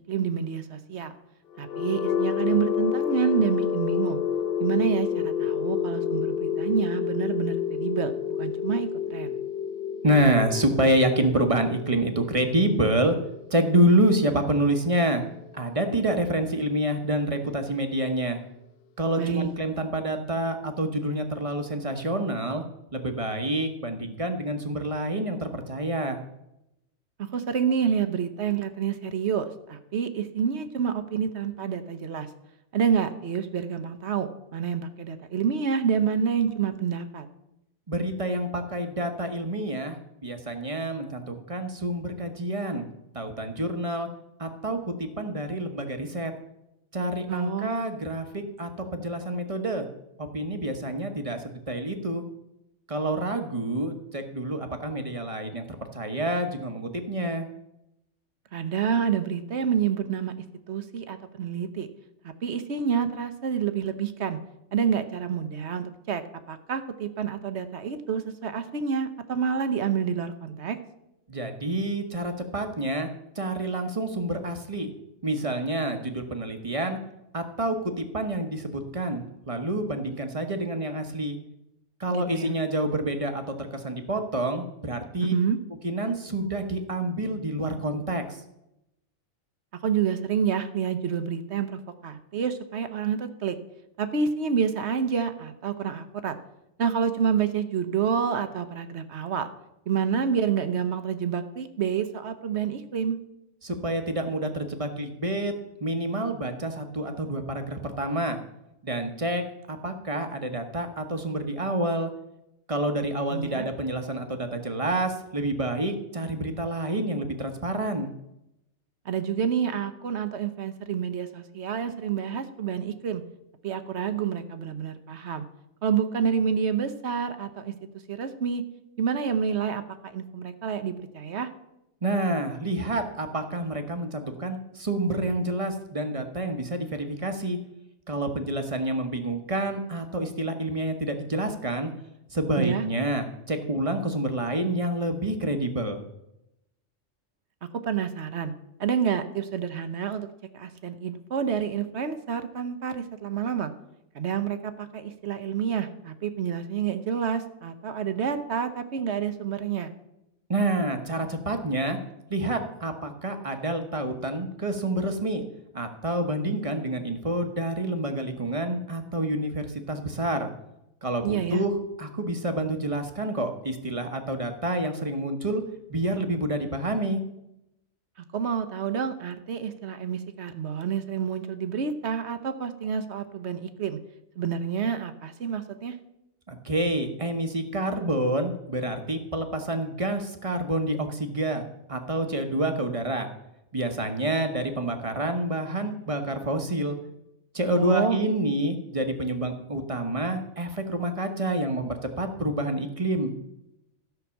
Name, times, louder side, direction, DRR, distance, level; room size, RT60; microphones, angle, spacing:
voice 1, 0.1-1.1 1.6-4.2 4.6-8.1 8.4-9.4 19.2-19.5 27.2-32.3 32.7-37.3 47.3-47.7 58.5-60.3 60.7-61.9 62.4-64.4 64.7-66.2 66.5-70.8 82.1-82.5 85.3-85.6 89.8-93.6 94.0-96.4 96.8-99.5 99.9-103.2 113.3-113.7 119.1-123.2 123.6-125.4 125.8-127.7 128.1-128.6 129.0-131.5 142.6-142.8 147.8-148.5 148.8-150.3 150.5-153.7 154.1-159.9 171.2-171.6 178.3-184.0 184.4-185.9 197.7-198.2, right 7 dB, 60° right, 10 dB, 1.1 m, -28 dB
sound 1, 1.5-15.4, left 9 dB, 60° left, 0.6 m, -29 dB
voice 2, 10.0-13.2 13.5-15.2 15.5-18.4 19.0-22.6 22.9-26.2 37.9-42.9 43.1-44.1 44.4-46.3 46.9-49.9 50.2-52.2 52.9-55.6 55.9-57.5 71.3-73.1 73.4-74.9 75.2-77.0 77.3-81.4 82.0-85.3 85.8-88.4 103.6-105.5 105.8-108.4 108.8-109.4 109.7-112.1 112.7-118.1 132.0-137.6 138.1-141.9 142.3-146.0 160.5-162.0 162.3-165.4 165.7-170.5 171.0-175.6 175.9-177.2 186.5-191.6 191.9-193.3 193.7-197.0 197.5-203.3, right 1 dB, 30° right, 6 dB, 1.1 m, -28 dB
12.5 x 5.9 x 7.1 m, 0.86 s
omnidirectional pair, 1.3 m